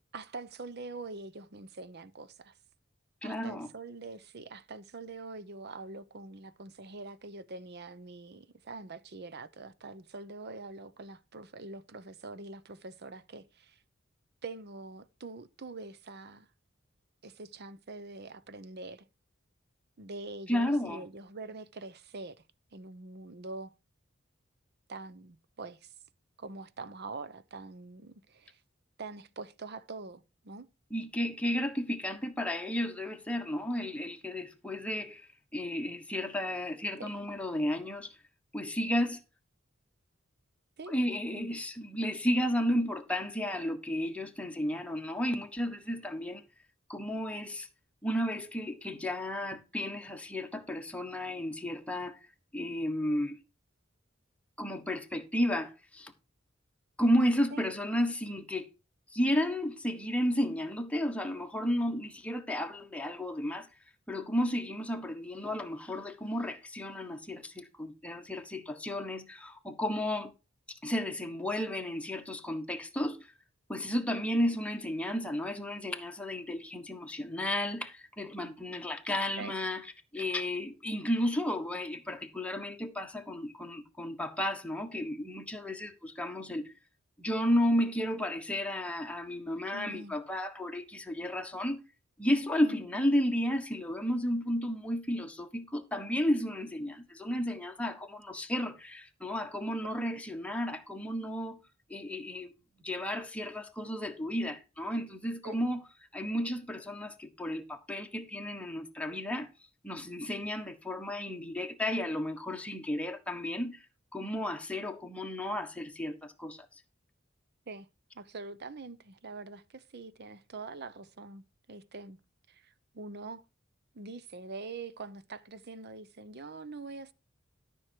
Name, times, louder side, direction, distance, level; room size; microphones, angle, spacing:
voice 1, 0.1-2.5 3.2-13.8 14.4-16.5 17.2-19.1 20.0-22.4 22.7-23.7 24.9-25.9 26.4-28.6 29.0-30.7 37.0-37.1 40.8-40.9 41.4-41.5 57.5-57.6 79.4-79.5 89.7-90.1 92.6-93.0 105.4-105.6 117.7-117.9 118.1-122.2 122.5-123.4 123.9-127.1, right 3 dB, 55° right, 0.8 m, -44 dB
voice 2, 3.2-3.7 20.5-21.0 30.9-38.1 38.5-39.2 40.9-46.4 46.9-47.7 48.0-52.2 52.5-53.4 54.6-56.1 57.0-58.7 59.1-63.7 64.1-70.3 70.7-73.3 73.7-79.8 80.1-86.6 87.2-91.8 92.2-101.6 101.9-102.5 102.8-105.8 106.1-109.5 109.8-113.8 114.1-116.6, left 1 dB, 5° left, 1.3 m, -33 dB
13.0 x 6.3 x 4.5 m
head